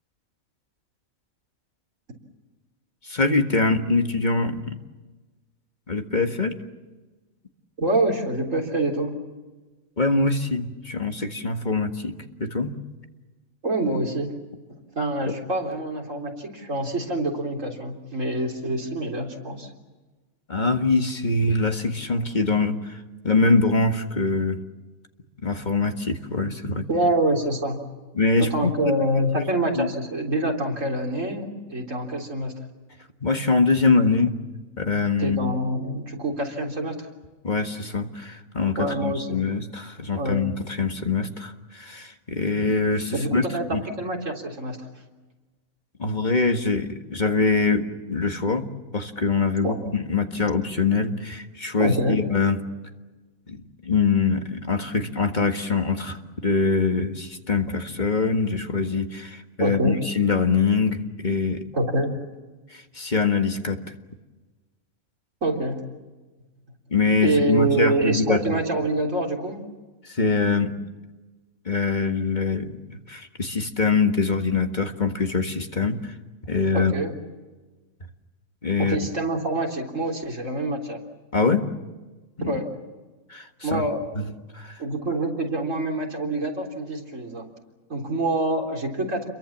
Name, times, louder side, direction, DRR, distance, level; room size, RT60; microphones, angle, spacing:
voice 1, 3.1-4.8 5.9-6.6 10.0-12.1 12.4-12.7 15.3-15.4 20.5-23.0 23.2-24.6 25.4-26.9 28.2-28.9 29.4-29.5 29.7-29.9 33.2-34.3 34.8-35.5 37.4-43.4 43.7-43.8 46.0-48.7 48.9-52.6 53.5-56.2 56.4-61.7 63.0-63.8 66.9-68.6 70.1-70.7 71.7-72.7 73.1-76.1 76.5-76.9 78.6-79.0 81.3-81.7 83.3-83.8 84.2-84.3 84.5-84.7, left 4 dB, 30° left, 5 dB, 1.7 m, -23 dB
voice 2, 7.8-9.2 13.6-14.3 15.0-19.7 26.9-27.8 28.4-32.5 35.2-37.1 38.8-39.5 40.1-40.4 43.1-44.8 49.6-49.8 51.8-52.2 59.6-60.0 61.7-62.2 65.4-65.8 67.2-69.7 76.7-77.1 78.8-81.0 82.4-82.7 83.6-84.0 84.8-87.5 87.9-89.3, right 1 dB, 55° right, 1 dB, 4.1 m, -26 dB
29.5 x 23.0 x 7.4 m, 1.2 s
omnidirectional pair, 1.5 m